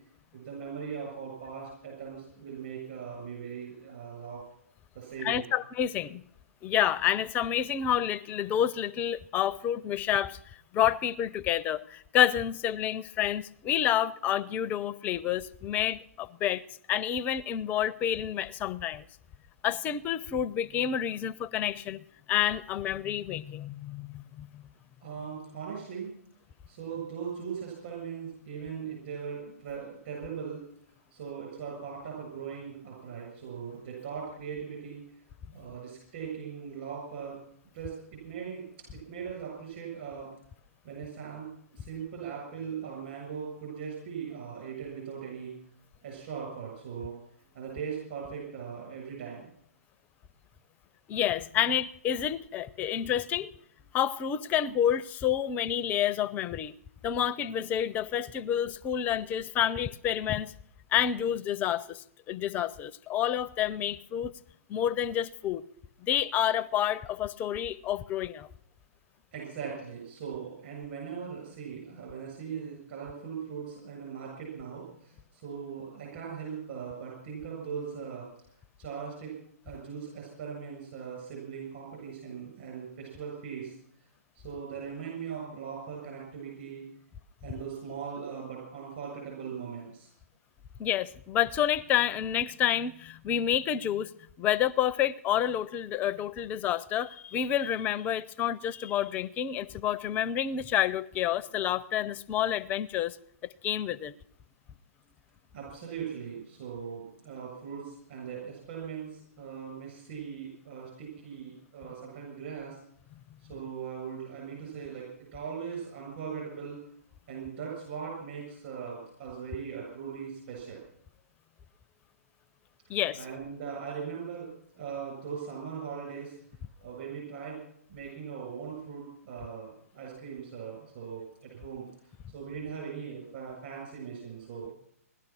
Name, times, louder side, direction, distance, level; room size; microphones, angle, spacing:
voice 1, 0.3-4.4 4.9-5.5 25.0-26.2 26.7-30.6 31.1-35.0 35.5-37.4 37.7-40.3 40.8-45.5 46.0-47.1 47.5-49.5 69.3-78.3 78.8-79.4 79.6-83.7 84.4-86.8 87.4-90.1 105.5-112.8 113.4-116.8 117.3-120.8 122.8-126.4 126.8-127.6 127.9-134.7, right 7 dB, 50° right, 7.3 m, -40 dB
voice 2, 5.2-6.2 6.6-10.4 10.7-16.6 16.9-19.0 19.6-24.6 51.1-53.5 53.9-56.7 57.0-60.5 60.9-64.3 64.7-65.6 66.0-68.5 90.8-94.1 94.4-103.2 103.6-104.1 122.9-123.2, left 10 dB, 20° left, 0.5 m, -29 dB
17.5 x 12.0 x 6.0 m
figure-of-eight pair, 125°, 8 cm